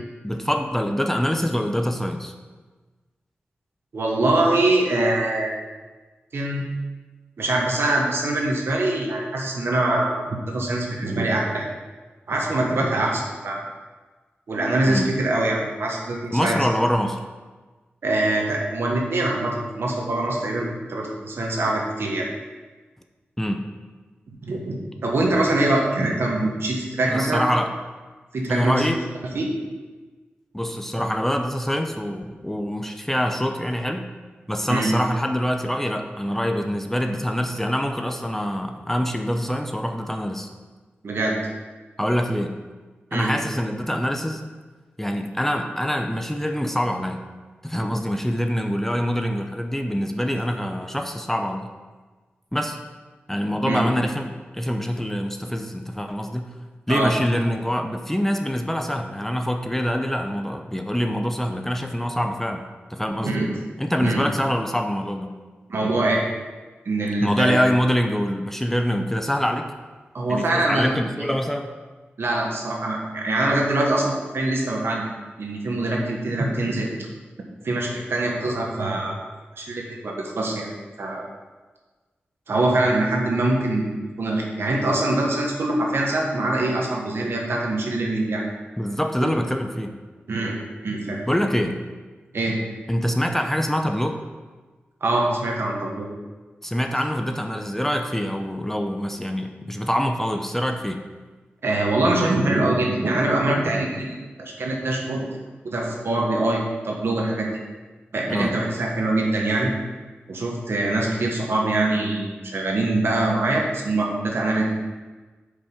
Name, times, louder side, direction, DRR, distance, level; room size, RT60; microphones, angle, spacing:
voice 1, 0.2-2.3 14.9-15.1 16.3-17.2 23.4-23.6 27.1-27.7 28.5-29.0 30.5-34.1 34.5-40.5 42.0-42.5 43.1-44.5 45.0-47.2 47.6-51.7 52.5-52.8 53.3-56.5 56.9-62.6 62.9-63.5 63.8-65.3 67.2-69.7 70.3-71.7 88.8-90.0 91.3-91.8 92.9-94.2 96.6-101.0 108.3-108.6, equal, 10° left, 4 dB, 0.7 m, -25 dB
voice 2, 3.9-5.6 6.3-6.6 7.4-11.7 12.3-13.6 14.5-16.6 18.0-22.3 24.3-27.4 28.3-28.8 29.3-29.5 34.7-34.9 41.0-41.4 43.1-43.3 53.7-53.8 56.9-57.1 63.2-63.5 64.0-64.2 65.7-66.2 66.8-67.6 70.1-70.8 71.2-71.3 72.2-75.1 75.4-76.9 77.6-79.2 79.6-80.7 81.0-81.2 82.5-83.9 84.2-88.4 89.2-89.3 90.3-90.6 90.8-91.2 92.3-92.6 95.0-96.1 101.6-105.3 105.6-107.5 108.1-109.7 110.3-114.6, right 2 dB, 75° right, -1 dB, 1.5 m, -23 dB
5.4 x 5.2 x 6.6 m, 1.3 s
cardioid pair, 60°, 4 cm